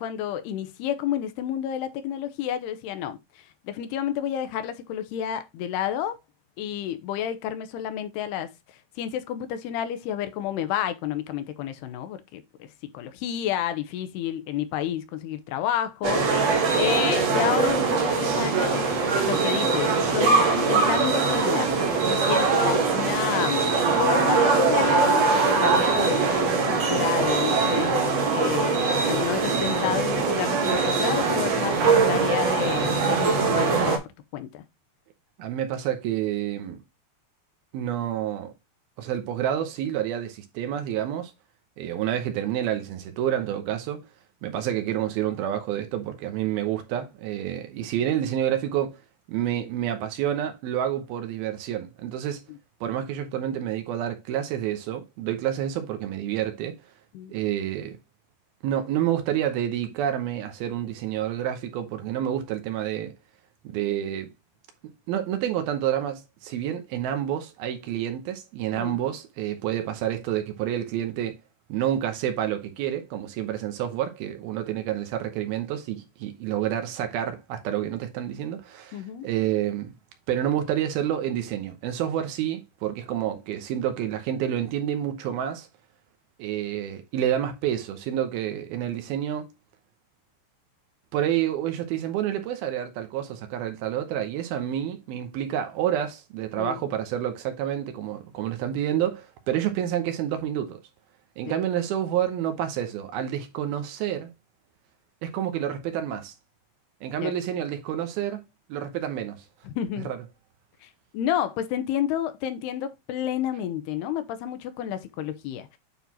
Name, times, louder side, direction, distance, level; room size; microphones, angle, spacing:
voice 1, 0.0-6.2 6.6-8.5 9.0-12.7 12.9-18.9 19.2-23.7 24.0-34.0 34.3-34.6 57.1-57.3 68.7-69.0 78.9-79.3 96.6-96.8 101.5-101.6 107.2-107.3 109.7-110.1 110.8-115.8, left 10 dB, 90° left, 2.7 m, -30 dB
sound 1, 16.0-34.0, right 4 dB, 55° right, 2.0 m, -22 dB
voice 2, 35.4-36.8 37.7-38.5 39.0-41.3 41.8-44.0 44.4-49.0 49.3-52.4 52.8-56.8 57.3-58.0 58.6-63.1 63.6-64.3 65.1-71.4 71.7-79.9 80.3-85.7 86.4-89.5 91.1-100.8 101.4-104.3 105.2-106.3 107.0-108.4 108.7-109.4 110.0-110.2, right 11 dB, 75° right, 2.6 m, -28 dB
9.2 x 4.0 x 2.9 m
omnidirectional pair, 4.7 m